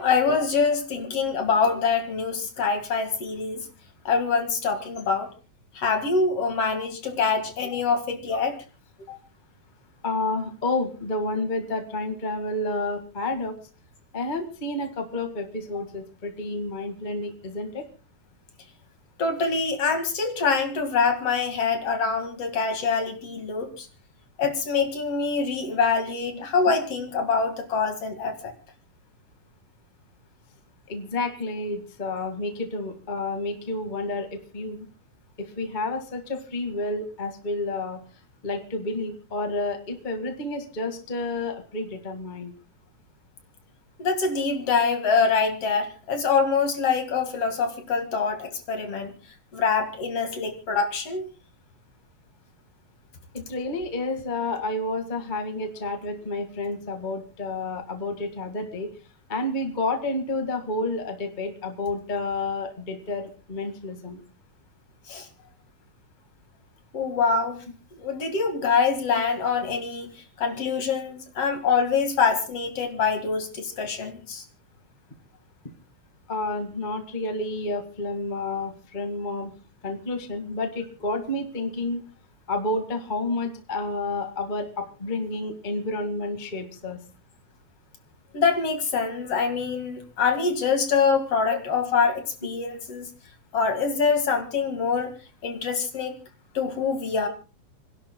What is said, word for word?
I was just thinking about that new sci-fi series everyone's talking about. Have you uh, managed to catch any of it yet? Uh, oh, the one with the time travel uh, paradox. I have seen a couple of episodes. It's pretty mind blending, isn't it? Totally, I'm still trying to wrap my head around the causality loops. It's making me reevaluate how I think about the cause and effect. Exactly. It's uh, make you to uh, make you wonder if you if we have a, such a free will as we'll uh, like to believe, or uh, if everything is just uh, predetermined. That's a deep dive uh, right there. It's almost like a philosophical thought experiment wrapped in a slick production. It really is. Uh, I was uh, having a chat with my friends about uh, about it other day, and we got into the whole uh, debate about uh, determinism. Oh, wow. Did you guys land on any conclusions? I'm always fascinated by those discussions. Uh, not really a film uh, from uh, conclusion, but it got me thinking about uh, how much uh, our upbringing environment shapes us. That makes sense. I mean, are we just a product of our experiences, or is there something more intrinsic to who we are?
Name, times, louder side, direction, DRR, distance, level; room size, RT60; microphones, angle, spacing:
voice 1, 0.0-3.7 4.0-5.3 5.7-8.6 9.1-9.2 19.2-23.9 24.4-28.5 44.0-49.1 49.5-51.3 65.1-65.3 66.9-67.6 68.0-70.1 70.4-74.4 88.3-93.1 93.5-95.1 95.4-96.1 96.5-97.3, left 5 dB, 50° left, 6 dB, 2.8 m, -25 dB
voice 2, 10.0-13.5 14.1-17.8 30.9-34.9 35.4-38.0 38.4-42.5 53.3-58.9 59.3-64.2 76.3-79.5 79.8-82.0 82.5-87.0, left 2 dB, 25° left, 5 dB, 1.2 m, -30 dB
29.5 x 11.5 x 2.2 m, 0.35 s
omnidirectional pair, 3.7 m